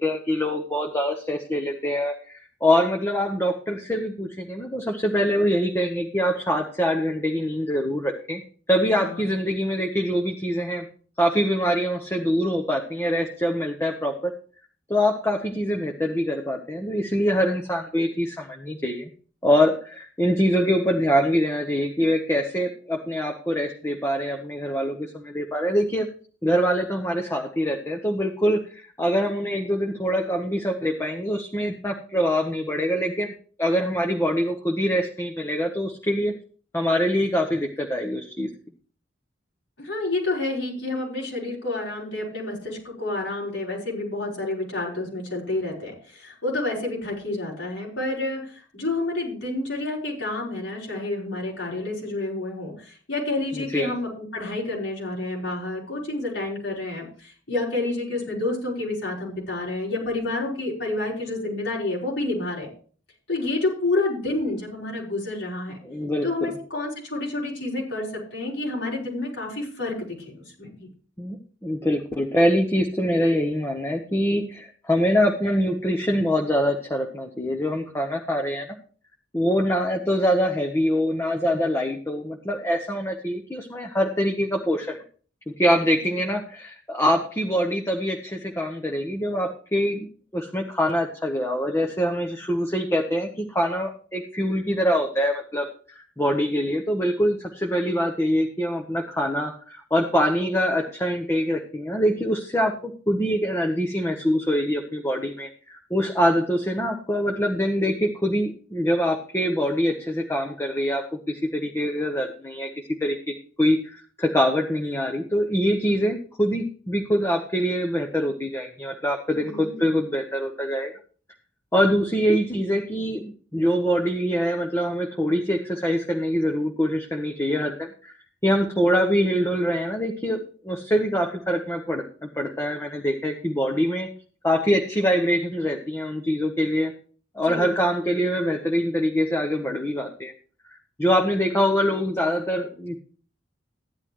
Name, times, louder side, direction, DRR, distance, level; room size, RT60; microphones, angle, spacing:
voice 1, 0.0-8.4 8.7-10.8 11.2-14.3 14.9-19.1 19.4-26.1 26.4-33.3 33.6-36.3 36.7-38.5 53.6-53.9 65.8-66.5 71.2-78.7 79.3-85.0 85.6-95.7 96.2-105.5 105.9-112.7 113.0-120.9 121.7-128.1 128.4-134.1 134.4-136.9 137.3-140.3 141.0-142.9, equal, 15° left, 2 dB, 1.0 m, -24 dB
voice 2, 8.9-9.3 39.8-62.7 63.3-65.7 66.2-70.9 86.1-86.2 119.3-119.9 137.4-137.7, left 2 dB, 85° left, -4 dB, 5.5 m, -29 dB
15.0 x 10.5 x 3.1 m, 0.42 s
head